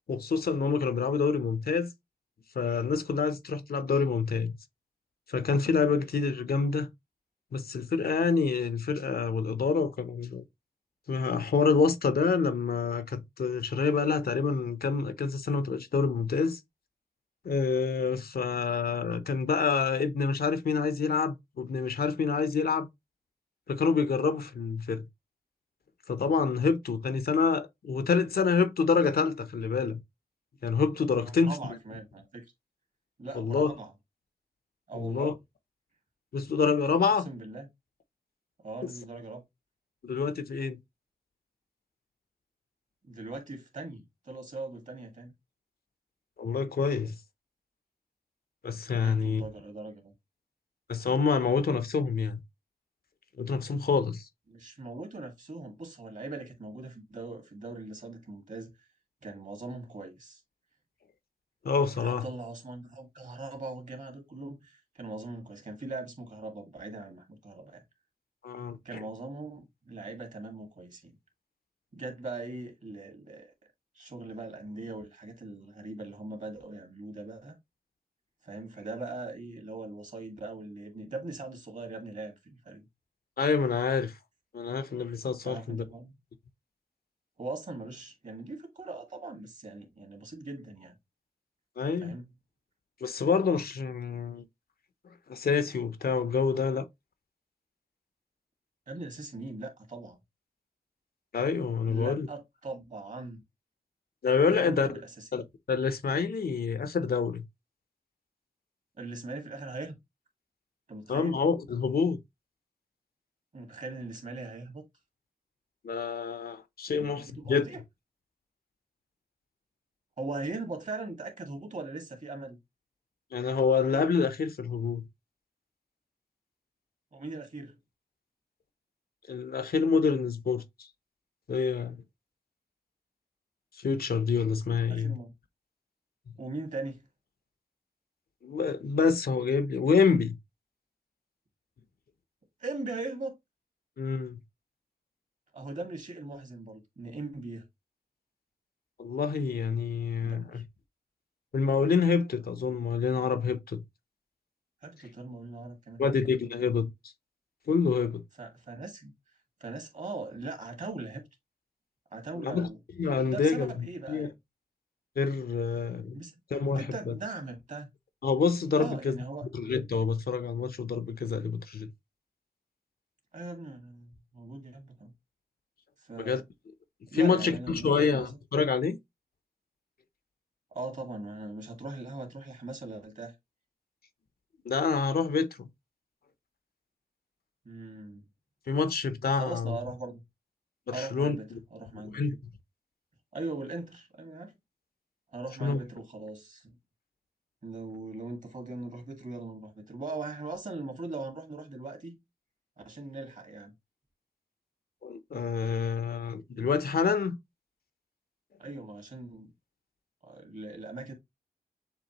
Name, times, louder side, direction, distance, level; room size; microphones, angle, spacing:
voice 1, 0.1-1.9 2.6-4.6 5.3-6.9 7.5-10.4 11.1-16.6 17.4-22.9 23.7-25.1 26.1-30.0 30.6-31.8 33.3-33.7 34.9-35.3 36.3-37.3 40.0-40.8 46.4-47.2 48.6-49.4 50.9-52.4 53.4-54.3 61.6-62.2 68.4-69.0 83.4-84.1 84.5-85.8 91.8-92.2 93.0-94.4 95.3-96.9 101.3-102.3 104.2-105.0 105.3-107.4 111.1-112.2 115.8-117.7 123.3-125.1 129.3-130.9 131.5-132.0 133.8-135.2 138.4-140.4 144.0-144.4 149.0-150.6 151.5-153.8 156.0-156.9 157.7-158.2 162.3-162.7 163.0-164.3 165.2-166.2 166.5-167.1 168.2-169.2 169.5-171.9 176.2-176.4 177.1-179.0 184.6-185.7 188.7-189.8 190.9-191.6 192.1-192.4 195.6-195.8 205.0-207.4, left 5 dB, 75° left, 0.6 m, -27 dB
voice 2, 31.2-32.4 33.2-33.9 34.9-35.3 37.2-37.7 38.6-39.4 43.1-45.3 49.0-50.1 54.5-58.7 59.2-60.4 62.0-67.8 68.8-71.2 71.9-73.5 74.0-77.6 78.4-82.9 85.4-86.2 87.4-91.0 92.0-92.3 98.9-100.2 101.9-103.4 104.5-105.3 109.0-109.9 110.9-111.4 113.5-114.8 116.9-117.8 120.2-122.6 127.1-127.7 134.9-135.3 136.4-137.0 142.6-143.3 145.5-147.6 150.2-150.6 154.8-156.1 158.4-159.1 159.6-161.2 162.1-162.8 163.3-164.4 166.1-167.9 168.7-169.5 173.3-175.1 176.0-176.4 177.1-178.4 180.7-183.3 187.7-188.2 189.4-190.2 190.9-192.2 193.3-194.5 195.3-196.8 197.6-202.2 202.9-203.7 208.6-209.5 210.2-211.1, right 3 dB, 55° right, 1.9 m, -40 dB
6.8 x 2.5 x 2.9 m
cardioid pair, 55°, 16 cm